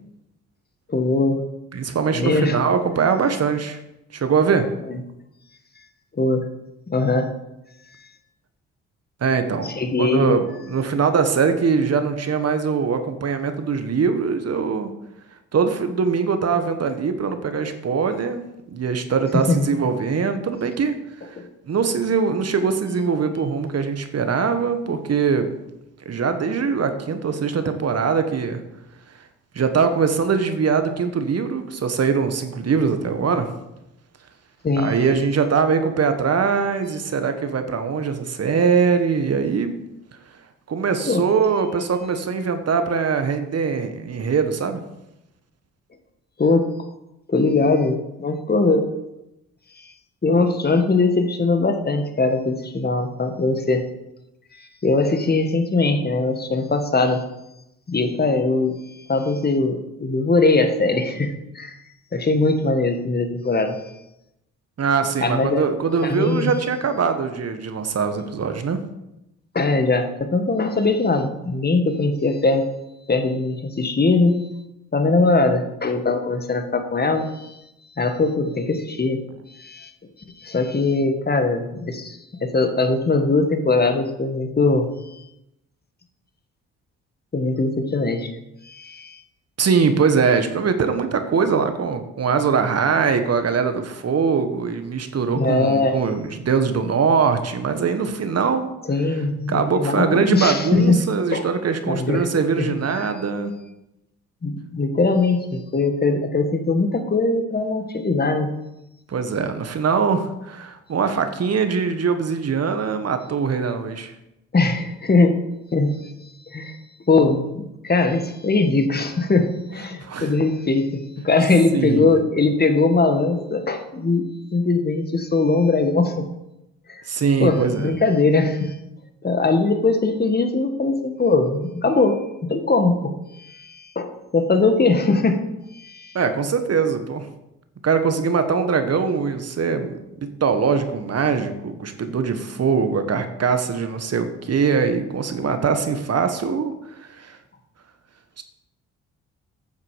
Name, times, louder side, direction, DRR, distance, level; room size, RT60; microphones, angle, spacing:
voice 1, 0.9-1.4 2.1-2.6 4.9-5.0 6.1-6.5 6.9-7.3 7.9-8.0 9.6-10.4 19.5-19.7 21.4-21.5 34.6-34.9 41.0-41.2 46.4-46.7 47.3-48.9 50.2-53.8 54.8-57.2 57.9-58.8 59.1-61.8 62.1-63.8 65.2-65.6 66.0-66.5 69.5-72.6 73.1-74.5 74.9-77.6 78.0-79.2 79.5-79.9 80.4-84.9 87.3-88.3 88.7-89.2 95.4-96.0 98.9-100.9 101.3-101.5 101.9-102.3 102.6-103.0 104.4-108.5 114.5-116.1 116.5-116.8 117.1-120.9 121.2-124.3 124.5-126.3 126.9-127.0 127.4-128.7 129.2-135.4 135.7-136.2, left 3 dB, 30° left, 7 dB, 1.7 m, -21 dB
voice 2, 1.7-3.8 4.1-4.7 9.2-9.7 10.0-14.9 15.5-18.4 18.7-20.9 21.7-25.5 26.0-28.6 29.5-33.5 34.8-39.7 40.7-44.8 64.8-68.8 89.6-98.7 99.5-103.5 109.1-114.1 120.0-120.3 121.7-122.1 127.1-127.9 136.1-137.3 137.8-139.9 140.4-146.7 147.0-147.4 148.4-148.5, right 5 dB, 50° right, 8 dB, 1.5 m, -22 dB
9.6 x 7.2 x 5.0 m, 0.88 s
hypercardioid pair, 50°, 33 cm